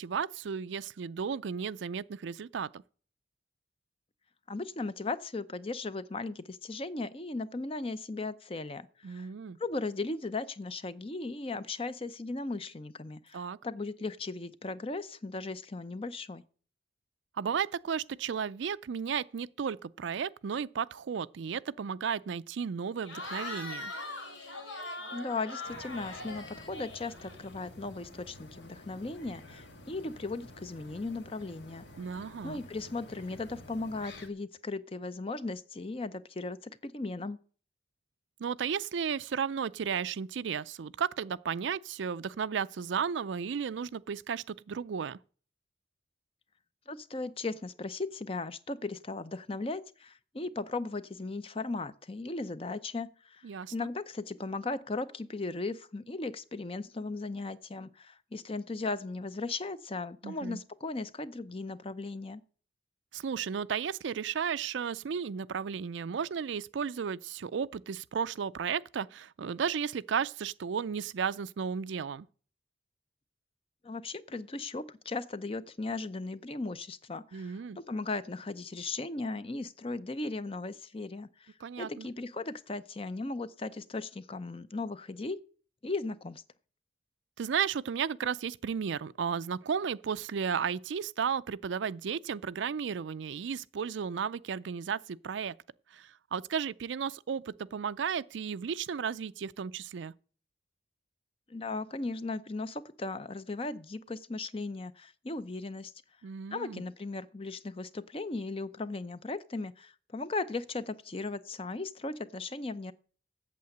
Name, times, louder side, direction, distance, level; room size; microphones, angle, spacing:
voice 1, 0.0-2.8 9.0-9.6 13.3-13.6 17.4-23.9 32.0-32.6 38.4-45.2 53.4-53.7 60.2-60.6 63.1-72.3 77.3-77.8 81.6-82.1 87.4-95.5 95.9-100.1 106.2-106.8, right 7 dB, 75° right, 0.4 m, -34 dB
voice 2, 4.5-9.3 9.6-16.4 25.1-31.8 32.4-37.4 46.9-53.5 53.7-62.4 73.8-85.4 85.8-86.4 101.5-105.9 106.5-112.9, left 3 dB, 30° left, 0.6 m, -37 dB
Cheering / Crowd, 23.0-27.7, left 2 dB, 85° left, 4.1 m, -41 dB
sound 1, 25.6-34.3, left 2 dB, 65° left, 1.7 m, -51 dB
8.5 x 7.4 x 7.7 m
head